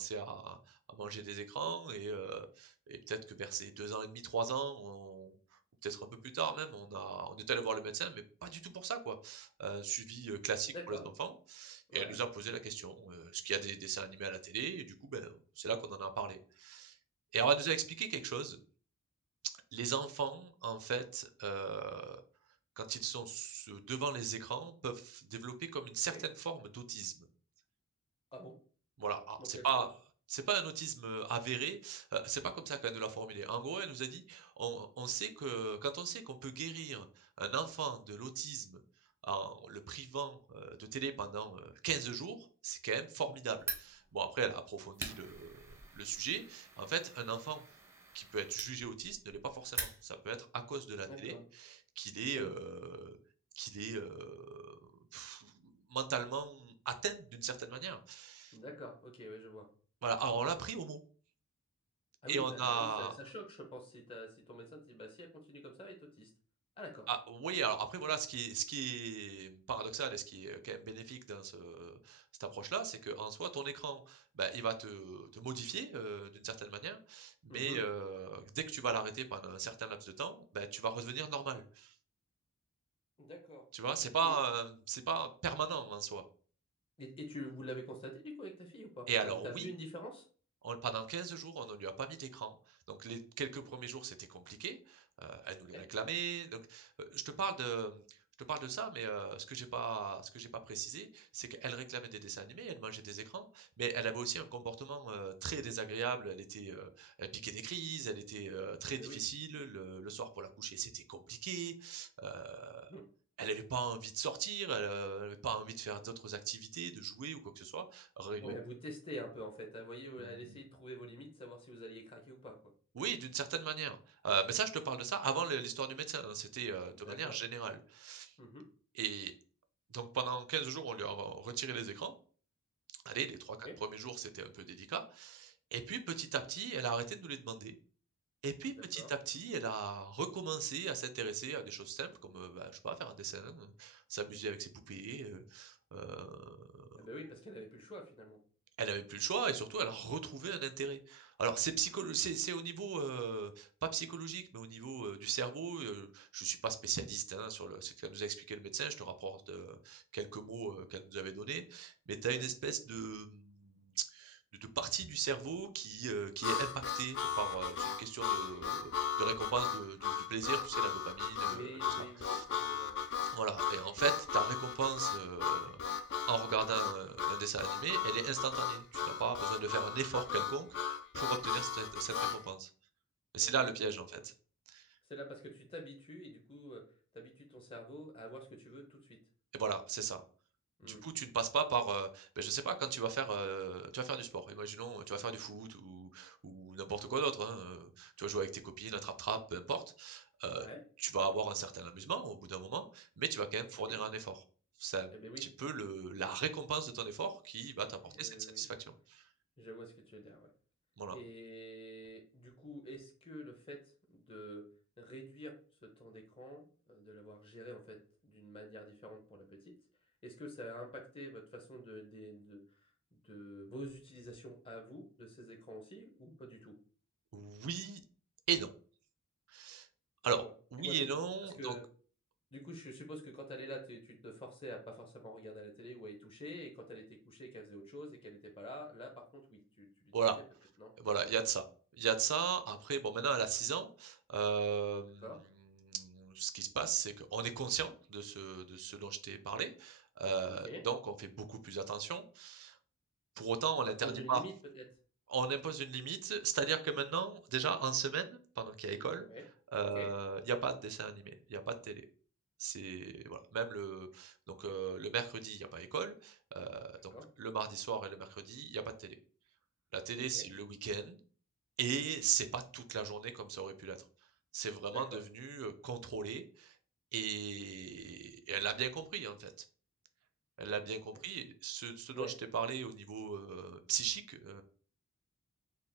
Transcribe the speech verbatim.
à à manger des écrans et heu et peut-être que vers ses deux ans et demi, trois ans, on ou peut-être un peu plus tard même, on a on est allé voir le médecin, mais pas du tout pour ça, quoi. Un suivi, heu, classique pour les D'accord. enfants et elle nous Ouais. a posé la question, heu: «Est-ce qu'il y a des dessins animés à la télé?» et du coup, ben, c'est là qu'on en a parlé et alors elle nous a expliqué quelque chose. Les enfants, en fait, heu, quand ils sont s devant les écrans, peuvent développer comme une Oui. certaine forme d'autisme. Ah bon? Voilà, alors Dans c'est quel pas sens? c'est pas un autisme, heu, avéré, heu, c'est pas comme ça qu'elle nous l'a formulé. En gros, elle nous a dit: «On on sait que quand on sait qu'on peut guérir un enfant de l'autisme en le privant, heu, de télé pendant, heu, quinze jours, c'est quand même formidable». Bon après elle a approfondi le le sujet. En fait, un enfant qui peut être jugé autiste ne l'est pas forcément. Ça peut être à cause de la télé D'accord. qu'il est, Oui. heu, qu'il est, heu, mentalement atteint d'une certaine manière. D'accord, OK, ouais, je vois. Voilà, alors on l'a pris au mot Ah et oui, on bah, oui, ça a ça choque, je pense, si ta si ton médecin te dit: «Bah, si elle continue comme ça, elle est autiste». Ah d'accord. ah oui, alors après voilà, ce qui est ce qui est paradoxal et ce qui est quand même bénéfique dans ce cette approche-là, c'est qu'en soi, ton écran, bah, il va te te modifier, heu, d'une certaine manière, Mmh mais mh. heu, dès que tu vas l'arrêter pendant un certain laps de temps, bah, tu vas redevenir normal. D'accord Tu vois? C'est et pas, heu, c'est pas permanent en soi et et tu vous l'avez constaté du coup avec ta fille ou pas? et Tu as tu alors as vu oui, une différence? on pendant quinze jours, on ne lui a pas mis d'écran. Donc les quelques premiers jours, c'était compliqué, heu, elle nous les OK. réclamait. Donc, heu, je te parle de je te parle de ça, mais, heu, ce que j'ai pas ce que j'ai pas précisé, c'est qu'elle réclamait des dessins animés, elle mangeait des écrans, mais elle avait aussi un comportement, heu, très désagréable. Elle était, heu, elle piquait des crises, elle était, heu, très Eh oui. difficile. Le le soir pour la coucher, c'était compliqué. Heu, Mmh. Elle avait pas envie de sortir, elle, heu, elle avait pas envie de faire d'autres activités, de jouer ou quoi que ce soit. Ré Ouais, elle vous testait un peu en fait, elle voyait où elle essayait de trouver vos limites, savoir si vous alliez craquer ou pas, quoi. Oui, d'une certaine manière, heu, mais ça, je te parle de ça avant le l'histoire du médecin, hein, c'était, heu, de manière D'accord. générale Mmh mh. et donc pendant quinze jours, on lui a re retiré les écrans. Allez, les trois quatre OK. premiers jours, c'était un peu délicat et puis petit à petit, elle a arrêté de nous les demander et puis petit D'accord. à petit, elle a recommencé à s'intéresser à des choses simples comme, heu, bah, je sais pas, faire un dessin, heu, s'amuser avec ses poupées, heu heu, Ah bah oui, parce qu'elle avait plus le choix finalement. elle avait plus le choix et surtout elle a retrouvé un intérêt. Alors c'est psycholo c'est c'est au niveau, heu, pas psychologique, mais au niveau, heu, du cerveau, heu, je suis pas spécialiste, hein, sur le ce qu'elle nous a expliqué le médecin, je te rapporte, heu, quelques mots, heu, qu'elle nous avait donnés, mais tu as une Oui. espèce de, mmh, de de partie du cerveau qui, heu, qui est impactée par, heu, c'est une question de de récompense de de du plaisir, tu sais, la dopamine, heu, Oui, tout ça. oui, je vois ce que tu veux dire, ouais. Voilà et en fait, ta récompense, heu, en regardant, heu, un dessin animé, elle est instantanée. Tu n'as pas besoin de faire un effort quelconque pour obtenir cette cette récompense et c'est là le piège, en OK. fait. C'est là parce que tu t'habitues et du coup, heu, tu habitues ton cerveau à avoir ce que tu veux tout de suite. Et voilà, c'est ça. Du Mmh. coup, tu ne passes pas par, heu, beh, je sais pas, quand tu vas faire, heu, tu vas faire du sport, imaginons, heu, tu vas faire du foot ou ou n'importe quoi d'autre, hein, heu, tu vas jouer avec tes copines, attrape-trappe, peu importe, heu, Ouais, tu vas avoir un certain amusement au bout d'un moment, mais tu vas quand même fournir oui. un effort. C'est un Eh beh, petit oui. peu le la récompense de ton effort qui va t'apporter Oui, cette oui, oui. satisfaction. Je vois ce que tu veux dire, ouais. Voilà. Et du coup, est-ce que le fait de réduire ce temps d'écran, heu, de l'avoir géré en fait d'une manière différente pour la petite, est-ce que ça a impacté votre façon de des de de vos utilisations à vous de ces écrans aussi ou pas du tout? Oui et non. Alors, D'accord. Dis-moi oui et tout. non, Parce donc que du coup, je suppose que quand elle est là, tu tu te forçais à pas forcément regarder la télé ou à y toucher et quand elle était couchée et qu'elle faisait autre chose et qu'elle était pas là, là par contre oui, tu tu voilà, l'utilisais peut-être, non? voilà, il y a de ça. Il y a de ça. Après, bon, maintenant elle a six ans, D'accord. hem, ce qui se passe, c'est qu'on est conscient de ce de ce dont je t'ai parlé, heu, OK. donc on fait beaucoup plus attention. Pour autant, on Tu poses l'interdit une pas. limite peut-être? On impose une limite, c'est-à-dire que maintenant, déjà en semaine, pendant qu'il y a école, Ouais. OK. heu, il y a pas de dessin animé, il y a pas de télé. C'est voilà, même le donc heu, le mercredi, il y a pas école, heu, donc D'accord. le mardi soir et le mercredi, il y a pas de télé. La télé, c'est OK. le week-end et c'est pas toute la journée comme ça aurait pu l'être. C'est vraiment D'accord. devenu, heu, contrôlé et et elle l'a bien compris, en fait. Elle l'a bien compris et ce ce dont je Ouais. t'ai parlé au niveau, heu, psychique,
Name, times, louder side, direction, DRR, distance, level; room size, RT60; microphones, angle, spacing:
voice 1, 0.0-5.4 5.8-16.9 17.3-18.6 19.7-22.2 22.8-27.2 29.0-29.9 30.3-38.8 39.2-47.6 48.1-53.2 53.6-54.8 55.1-58.6 60.0-61.0 62.3-63.1 67.1-81.9 83.7-86.2 89.1-89.7 90.6-92.6 92.9-98.0 98.5-112.9 113.4-118.5 120.2-120.6 123.0-124.0 124.2-128.3 128.9-129.3 129.9-132.2 133.1-137.8 138.4-146.8 148.8-168.9 169.2-171.7 172.0-172.4 173.3-176.0 176.3-182.7 183.3-184.3 184.7-184.8 189.5-190.2 190.8-200.7 201.0-204.4 204.8-205.1 205.4-208.8 209.1-209.2 211.0-211.2 227.3-228.0 228.5-228.7 229.5-229.9 230.2-230.4 230.7-231.7 240.1-240.4 241.0-241.6 242.0-252.8 253.4-254.4 255.3-259.3 259.7-262.1 262.6-269.2 269.9-271.2 271.8-274.0 274.5-276.7 277.1-279.5 280.6-282.3 282.5-284.6, right 6 dB, 90° right, 10 dB, 0.5 m, -38 dB
voice 2, 29.4-29.9 51.1-51.4 52.3-52.5 58.5-59.7 62.2-66.3 66.8-67.1 77.5-77.8 83.2-83.6 84.2-84.4 87.0-90.2 95.7-95.8 108.9-109.2 112.9-113.0 118.4-122.6 126.9-127.4 128.4-128.6 133.6-133.8 138.8-139.1 147.0-148.4 162.3-162.5 171.5-173.1 183.4-184.2 185.1-186.8 187.1-189.2 190.8-191.0 200.5-200.8 203.8-204.0 205.1-205.4 208.1-208.7 209.6-210.5 211.1-213.8 214.1-214.6 215.0-215.5 215.8-219.7 220.2-226.8 230.4-230.5 230.8-231.1 231.4-231.8 232.5-240.3 240.8-240.9 245.2-245.4 250.5-250.8 253.9-254.8 259.2-259.4 259.9-260.1 266.9-267.3 270.3-270.5 274.9-275.2 282.1-282.3, equal, 25° left, 2 dB, 0.8 m, -48 dB
Fire, 43.6-50.4, right 4 dB, 10° right, 0.5 m, -45 dB
Harmonica, 166.4-182.4, left 8 dB, 55° left, 0.4 m, -36 dB
4.1 x 2.1 x 3.4 m, 0.40 s
head